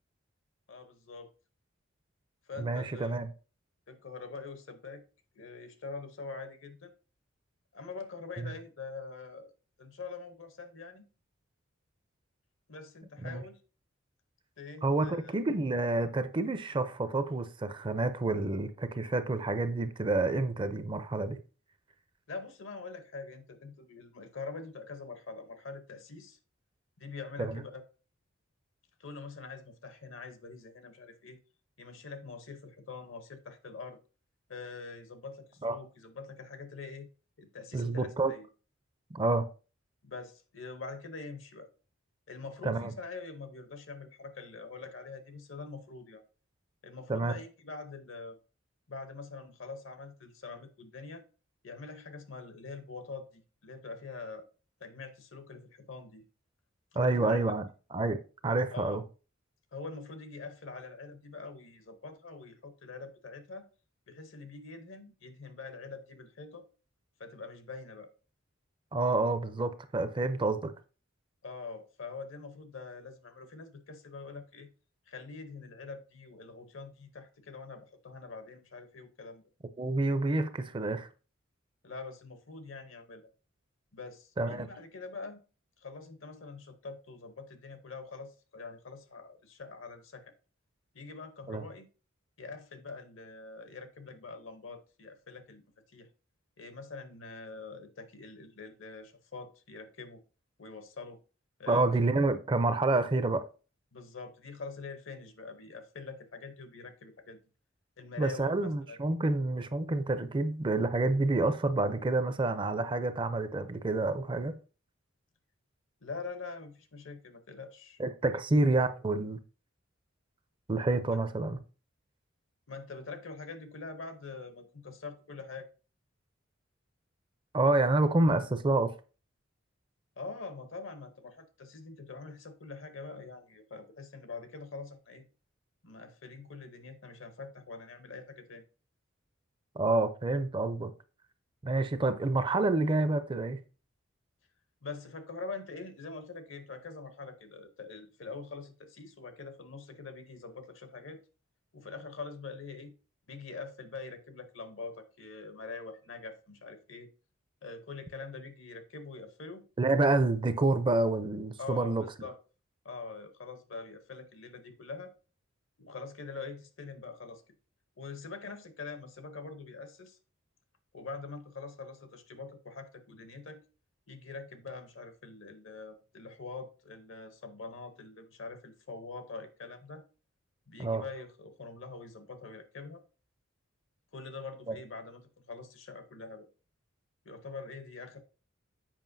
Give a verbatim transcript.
اه بالظبط. فانت ماشي ال- تمام. الكهربائي والسباك آه، يشتغلوا سوا عادي جدا. اما بقى الكهربائي ده ايه ده، ان شاء الله موضوع سهل يعني. بس انت ماشي. حاول ت- ايه هو ت- تركيب ال- تركيب الشفاطات والسخانات والتكييفات والحاجات دي بتبقى امتى دي المرحلة دي؟ لا بص بقى اقول لك حاجه. انت انت الم- الكهرباء دي بتبقى كذا مرحله. مرحله تاسيس دي بيعمل لك ايه تمام. بقى؟ تقول له مثلا عايز مفتاح هنا، عايز باريزه هنا، مش عارف ايه. يمشي لك مواسير في الحيطان، مواسير تحت الارض. آه يظبط لك اه. السلوك، يظبط لك الحاجات اللي هي ايه، التاسيسات السبوتات. الاساسيه. اه. بس وبعد كده يمشي بقى. المفروض في تمام. صنايعي ما بيرضاش يعمل الحركه اللي هقول لك عليها دي، بس ده المفروض يعني. المفروض بقى تمام. يجي بعد ال... بعد مثلا ما خلاص عملت السيراميك والدنيا، يعمل لك حاجه اسمها اللي هي البواطات دي، اللي هي بتبقى فيها تجميعة السلوك اللي في الحيطان دي. ايوه فالمفروض ايوه ايوه عارفها اه اه. هو المفروض يجي يقفل على العلب دي بقى ويظبطها ويحط العلب بتاعتها، بحيث اللي بيجي يدهن يدهن بقى العلب دي بالحيطة، فتبقى مش باينة بقى. اه اه بالظبط، ف- فهمت قصدك. اه فهو ده المفروض ده لازم يعمله. في ناس بتكسب بقى يقول لك ايه، خليه يدهن العلب دي والغطيان دي تحت كده وانا بحطها انا بعدين، مش عارف ايه والكلام ده. وبي- وبيفكس في الاخر. لا بس المفروض يعني يعملها. بس بيجي تمام. بعد كده بقى، خلاص انت مثلا شطبت وظبطت الدنيا كلها وخلاص يعني، خلاص ع- الشقة على السكن. يجي بقى تمام. الكهربائي يقفل بقى ال- يركب لك بقى اللمبات، يقفل لك المفاتيح. إيه مثلا آه، التكي... ال- ال- الشفاط يركبه ويوصله. آه، اه دي اللي هي كمرحلة أخيرة بقى. بالظبط. دي خلاص اللي هي الفينش بقى، بيقفل لك الحاجات دي وبيركب الحاجات دي. بس المراوح هل مش مثلا. ممكن مش ممكن تركيب الحاجات دي بيأثر بعد كده مثلا على حاجة اتعملت قبل كده أو حاجة؟ لا لا لا مفيش مشاكل، ما تقلقش. التكسير يعني وال- والحيطة ما مثلا. ما انت بتركب الحاجات دي كلها بعد ما تكون كسرت كل حاجة. اه يعني أنا بكون مؤسس لها أصلا. اه ما طبعا، ما انت مرحله التاسيس دي انت بتبقى عامل حساب كل حاجه بقى يعني، فبتحس ان بعد كده خلاص احنا ايه، مقفلين كل دنيتنا، مش هنفتح ولا نعمل اي حاجه تاني. اه فهمت قصدك. ماشي طيب، المرحلة اللي جاية بقى بتبقى ايه؟ بس فالكهرباء انت ايه زي ما قلت لك، ايه بتبقى كذا مرحله كده. ت- في الاول خالص التاسيس، وبعد كده في النص كده بيجي يظبط لك شويه حاجات، وفي الاخر خالص بقى اللي هي ايه، بيجي يقفل بقى، يركب لك لمباتك، ي- مراوح، نجف، مش عارف ايه. آه، كل الكلام ده بيجي يركبه ويقفله. اللي هي بقى الديكور بقى والسوبر اه لوكس ده. بالظبط. اه خلاص بقى بيقفل لك الليله دي كلها. وخلاص كده لو ايه تستلم بقى خلاص كده. والسباكه نفس الكلام، السباكه برضو بيأسس. وبعد ما انت خلاص خلصت تشطيباتك وحاجتك ودنيتك، يجي يركب بقى مش عارف ال- ال- الحواض، الصبانات، اللي مش عارف الفواطه، الكلام ده. بيجي اه. بقى يخ- يخرم لها ويظبطها ويركبها. كل ده برضو في ايه بعد ما تكون خلصت الشقه كلها بقى. يعتبر ايه دي اخر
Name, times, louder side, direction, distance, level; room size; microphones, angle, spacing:
voice 1, 0.7-1.3 2.5-3.2 3.9-5.0 5.4-6.9 7.7-9.5 9.8-11.1 12.7-13.6 14.6-15.4 22.3-26.4 27.0-27.8 29.0-31.4 31.8-34.0 34.5-37.1 37.4-38.5 40.0-41.7 42.3-46.2 46.8-48.4 48.9-51.2 51.6-54.4 54.8-56.2 56.9-57.4 58.7-59.0 59.7-63.7 64.1-66.7 67.2-68.1 71.4-74.7 75.1-79.4 81.8-83.2 83.9-85.4 85.8-90.3 90.9-91.9 92.4-95.6 95.9-96.1 96.6-100.2 100.6-101.2 101.6-101.9 103.9-107.4 108.0-109.0 116.0-118.0 122.7-125.7 130.2-135.2 135.8-138.6 144.8-151.2 151.7-152.9 153.3-157.1 157.6-159.7 161.6-162.4 162.8-165.1 165.8-167.4 168.0-170.2 170.9-173.6 174.1-180.0 180.7-183.0 184.1-186.5 187.2-188.2, left 4 dB, 70° left, 0.8 m, -44 dB
voice 2, 2.6-3.3 8.4-8.5 13.2-13.4 14.8-21.4 27.4-27.6 35.6-35.8 37.7-38.3 39.1-39.5 42.6-42.9 47.1-47.3 57.0-58.2 58.4-59.0 68.9-70.7 79.8-81.1 84.4-84.7 91.5-91.6 101.7-103.4 108.2-114.6 118.0-119.4 120.7-121.6 127.5-128.9 139.8-140.9 141.6-143.6 159.8-162.0 180.8-181.0 184.7-184.8, right 2 dB, 25° right, 0.4 m, -28 dB
7.4 x 5.2 x 2.6 m
head